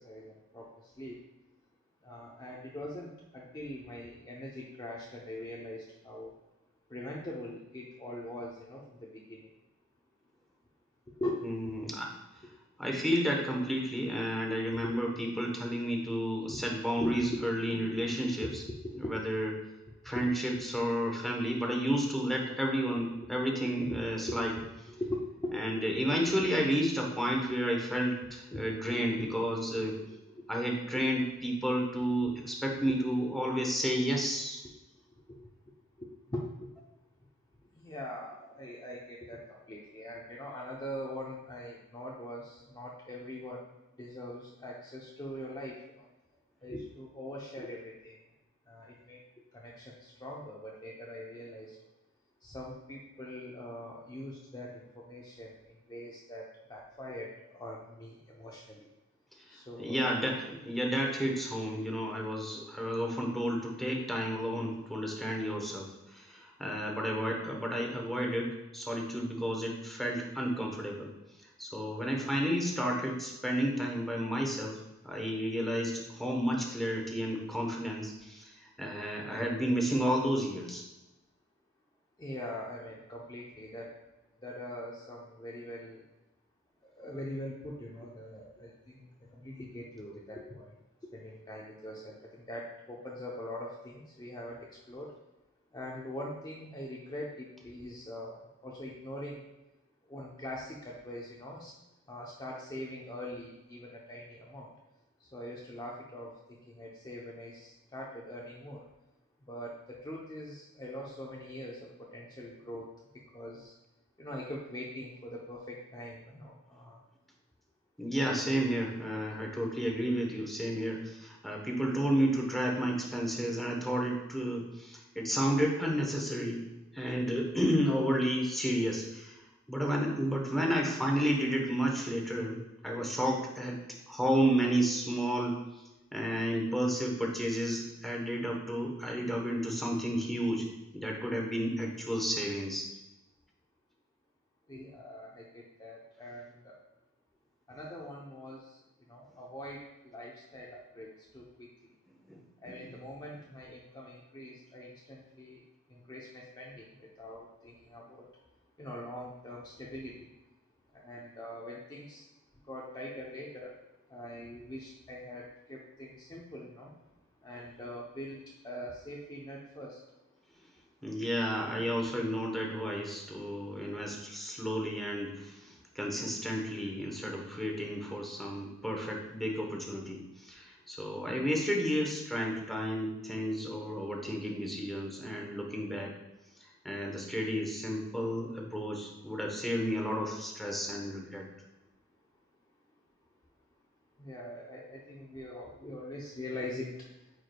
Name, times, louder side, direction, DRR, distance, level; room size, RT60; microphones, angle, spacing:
voice 1, 0.0-0.6 1.0-1.2 2.0-6.3 6.9-9.4 11.2-11.4 14.8-15.4 16.5-16.6 17.0-17.4 17.9-18.1 18.4-18.5 18.8-19.1 20.1-20.2 20.5-20.6 23.8-24.0 24.3-25.6 28.5-29.3 29.8-30.5 30.9-31.0 32.3-32.5 32.9-33.0 35.3-35.4 36.0-36.7 37.8-43.6 44.0-45.8 46.6-48.2 48.7-49.2 49.5-51.8 52.4-54.7 55.0-55.5 55.9-58.6 59.5-60.0 82.2-83.9 84.4-86.0 87.0-89.0 89.3-90.7 91.0-92.2 92.5-94.6 94.9-95.1 95.7-99.4 100.1-101.7 102.1-104.7 105.3-106.3 106.8-108.8 109.5-112.8 113.3-113.7 114.2-117.0 144.7-146.8 147.7-148.6 149.1-151.7 152.6-155.6 155.9-158.3 158.8-160.3 160.9-162.2 162.7-163.7 164.1-166.9 167.4-168.4 168.6-170.0 194.2-196.9, left 1 dB, 20° left, -4 dB, 0.7 m, -42 dB
voice 2, 11.4-12.1 12.8-18.6 19.0-19.5 20.0-24.5 25.5-30.0 30.5-34.6 59.8-71.1 71.6-80.8 118.0-126.6 126.9-129.4 129.7-133.8 134.1-135.6 136.1-140.7 140.9-142.9 152.3-152.4 152.6-152.9 171.0-186.1 186.8-191.5, equal, ahead, -1 dB, 1.0 m, -32 dB
9.1 x 4.8 x 2.3 m, 1.0 s
head